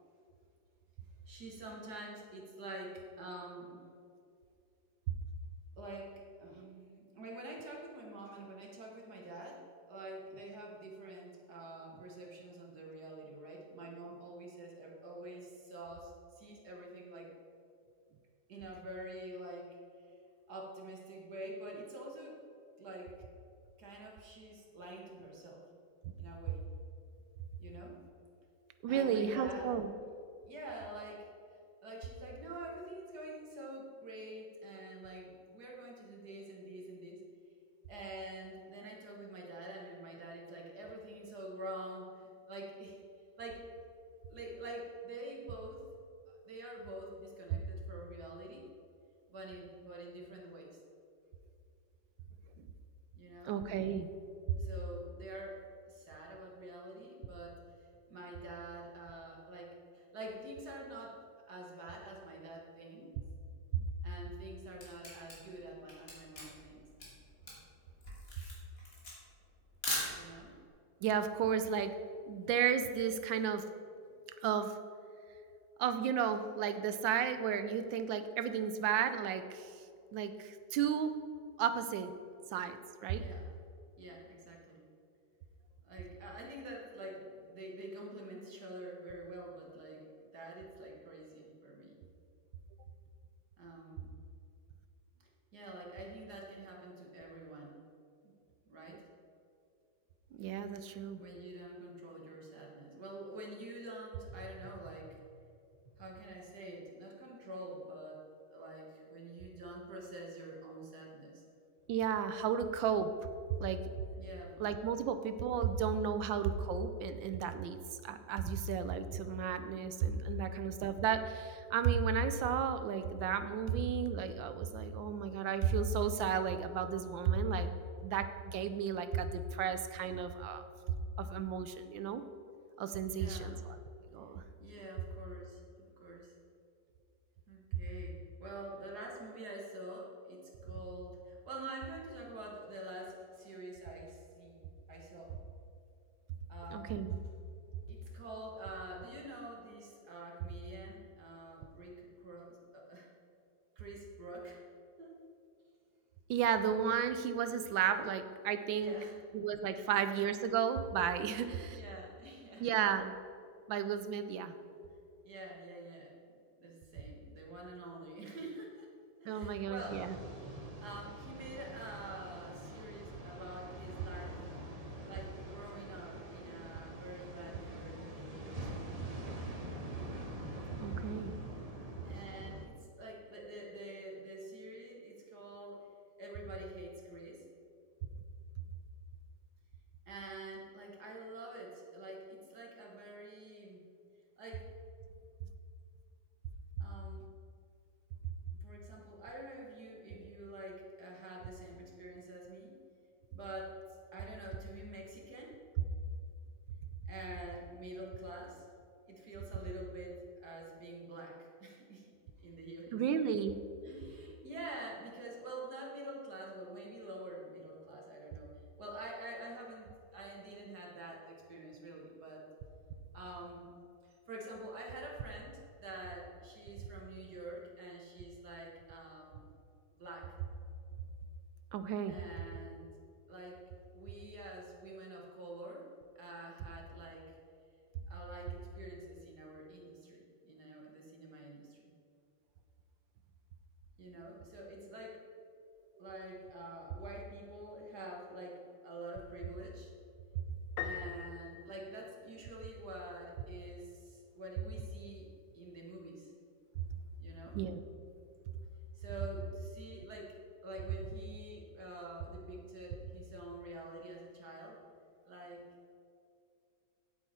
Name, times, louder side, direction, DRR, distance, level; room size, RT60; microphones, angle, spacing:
voice 1, 1.3-3.9 5.8-6.1 6.4-9.6 9.9-17.3 18.5-19.8 20.1-20.2 20.5-22.4 22.8-23.1 23.8-25.6 26.2-26.6 27.6-28.0 28.9-29.8 30.5-37.2 37.9-43.0 43.4-43.7 44.3-45.8 46.3-48.7 49.3-50.7 53.1-53.6 54.5-55.6 55.9-61.2 61.5-63.1 64.0-66.8 70.2-70.6 83.1-83.5 84.0-84.8 85.8-92.0 93.6-94.2 95.5-97.8 98.2-98.3 98.7-99.1 101.2-105.2 105.8-108.2 108.5-111.4 114.2-114.6 133.1-133.6 134.6-136.3 137.5-145.4 146.5-147.0 147.9-153.1 153.8-154.6 155.0-155.2 158.8-159.2 159.8-159.9 161.2-162.7 165.2-168.9 169.2-170.1 170.8-174.5 175.0-178.9 182.0-185.9 186.2-187.5 190.1-193.8 194.4-194.7 196.8-197.3 198.6-202.8 203.3-203.8 204.1-205.6 207.1-208.7 209.1-212.1 212.4-213.0 213.8-218.5 218.8-222.4 223.1-223.8 224.0-229.5 230.0-230.4 232.1-232.9 233.3-233.6 233.9-235.9 236.2-237.4 238.1-241.8 244.0-245.2 246.0-249.9 250.8-255.3 255.5-256.3 257.2-257.6 259.0-260.4 260.6-264.8 265.2-265.6, right 1 dB, 60° right, -1 dB, 2.0 m, -47 dB
voice 2, 28.8-29.9 47.5-47.6 53.5-54.1 63.7-63.8 71.0-72.0 72.3-73.6 74.4-74.7 75.8-79.7 80.1-81.1 81.6-82.1 82.5-83.2 100.4-101.2 111.9-113.1 113.6-113.8 114.6-130.6 131.2-132.2 132.8-133.6 134.1-134.4 146.7-147.2 156.3-158.9 159.3-161.8 162.6-163.1 163.7-164.5 169.2-170.2 179.2-179.4 180.8-181.4 212.9-213.6 231.7-232.2 257.5-257.8, right 8 dB, 85° right, 10 dB, 1.4 m, -33 dB
Camera, 64.4-70.6, left 1 dB, 50° left, 2.8 m, -41 dB
sound 1, 169.8-182.7, right 1 dB, 30° right, 0.7 m, -45 dB
Piano, 250.8-252.6, left 8 dB, 80° left, 1.4 m, -43 dB
9.2 x 8.1 x 4.3 m, 2.4 s
omnidirectional pair, 2.0 m